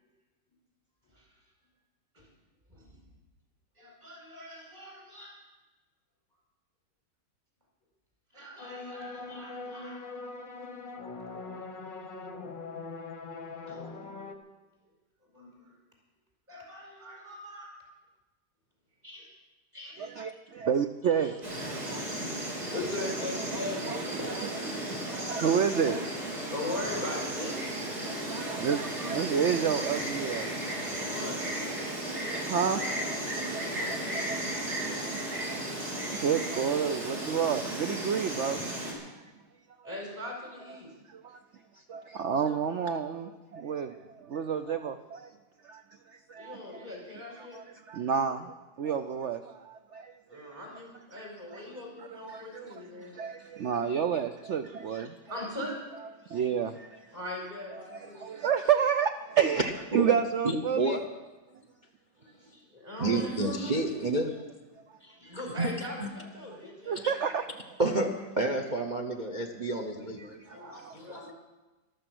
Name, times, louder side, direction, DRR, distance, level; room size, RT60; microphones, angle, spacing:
voice 1, 3.8-5.4 8.3-10.1 13.7-13.9 15.3-15.8 16.5-17.9 19.0-19.3 19.7-19.9 21.0-21.3 21.7-22.3 22.7-24.7 25.9-27.7 31.0-31.4 33.4-34.2 39.8-40.9 46.4-47.6 50.3-53.1 54.7-55.0 55.3-55.8 56.2-56.3 57.1-58.5 62.2-63.9 65.0-67.1 70.4-71.3, left 1 dB, 20° right, -1 dB, 4.8 m, -41 dB
Distorted Celli, 8.6-14.4, left 3 dB, 35° left, 0.9 m, -41 dB
voice 2, 20.0-22.6 23.5-23.6 23.9-24.1 24.4-24.5 24.7-26.4 28.1-30.8 31.8-32.0 32.3-38.9 39.8-39.9 41.1-41.4 41.7-45.4 45.6-46.9 47.4-50.6 51.2-55.2 56.2-57.1 57.7-61.0 64.9-65.0 66.5-66.6 66.9-67.8 70.2-70.4 70.7-71.0, right 7 dB, 80° right, 8 dB, 0.6 m, -31 dB
Insect, 21.4-38.9, right 1 dB, 60° right, 3.6 m, -34 dB
voice 3, 60.4-61.0 63.0-64.3 65.3-65.7 67.8-70.6 71.1-71.2, right 2 dB, 35° right, 4 dB, 0.7 m, -30 dB
14.0 x 12.5 x 6.1 m, 1.2 s
omnidirectional pair, 1.9 m